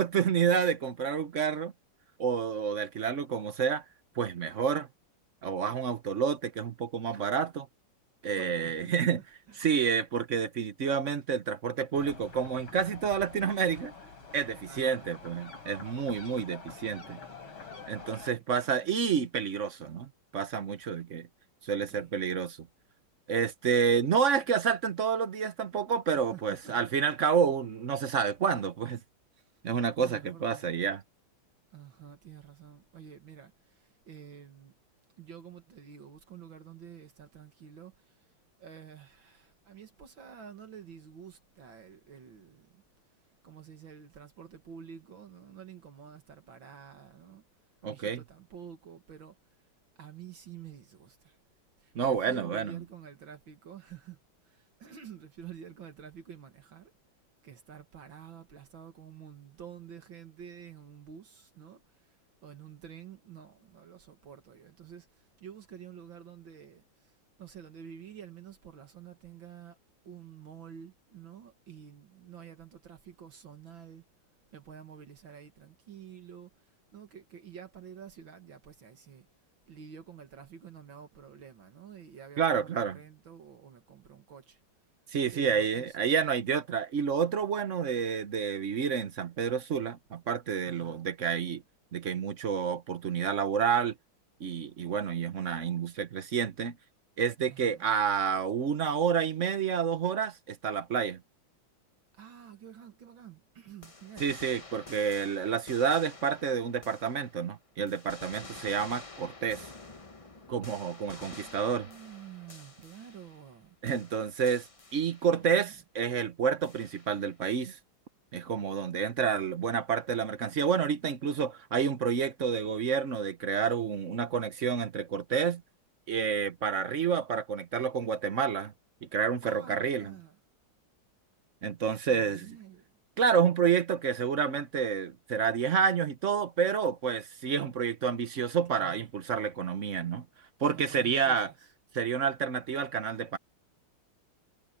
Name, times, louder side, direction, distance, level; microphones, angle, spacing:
voice 1, 0.0-1.7 2.2-3.8 4.1-4.9 5.4-7.7 8.2-9.2 9.6-13.9 14.3-17.2 17.9-21.3 21.6-22.7 23.3-29.0 29.6-31.0 47.8-48.2 51.9-52.8 82.4-83.0 85.1-91.6 91.9-93.9 94.4-96.8 97.2-101.2 104.2-109.7 110.5-111.9 113.8-114.7 114.9-117.8 118.3-125.6 126.1-128.7 129.0-130.1 131.6-132.5 133.2-140.3 140.6-141.5 141.9-143.4, right 7 dB, 45° right, 1.1 m, -29 dB
voice 2, 8.3-9.1 9.5-9.7 14.7-15.1 16.7-18.9 20.8-20.9 21.7-22.2 23.9-24.2 26.2-27.0 30.0-30.7 31.7-34.7 35.2-38.3 38.6-42.8 43.4-47.4 47.8-49.4 50.0-51.4 51.8-56.9 57.4-67.1 67.4-69.8 70.0-74.1 74.5-79.3 79.7-84.6 85.3-86.1 90.6-91.0 97.5-97.9 102.1-104.3 111.1-113.8 115.2-115.8 129.4-130.4 131.8-133.0 138.7-139.1 140.6-141.5, right 8 dB, 70° right, 2.4 m, -49 dB
sound 1, 11.9-18.3, left 4 dB, 80° left, 5.6 m, -47 dB
sound 2, 103.8-107.5 107.9-113.6 113.9-115.5 116.6-117.4, left 3 dB, 20° left, 1.0 m, -50 dB
omnidirectional pair, 2.3 m